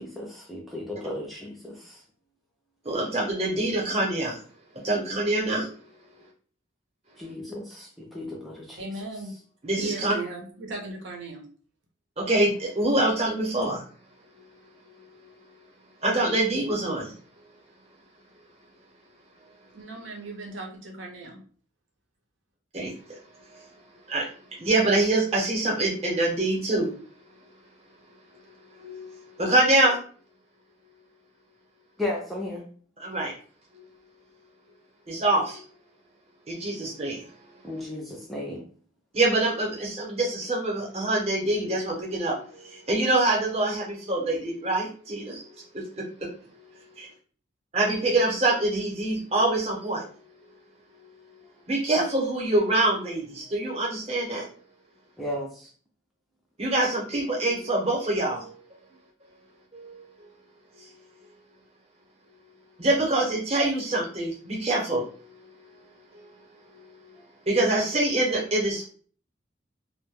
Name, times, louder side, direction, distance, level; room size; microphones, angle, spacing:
voice 1, 0.0-2.0 7.2-8.9 32.0-32.6 37.6-38.6 55.2-55.7, left 1 dB, ahead, 0.4 m, -35 dB
voice 2, 2.9-4.3 4.8-5.7 9.6-10.1 12.2-13.8 16.0-17.1 22.7-22.9 24.1-24.2 24.6-26.9 28.8-29.0 29.4-30.0 33.0-33.3 35.1-35.6 36.5-37.2 39.1-42.4 42.9-45.4 46.0-46.1 47.0-47.1 47.7-50.0 51.7-54.4 56.6-58.5 59.7-59.9 62.8-65.0 67.5-68.9, right 2 dB, 30° right, 0.8 m, -25 dB
voice 3, 8.8-9.3 9.8-11.4 19.7-21.4, right 3 dB, 75° right, 0.7 m, -36 dB
2.2 x 2.1 x 3.1 m
head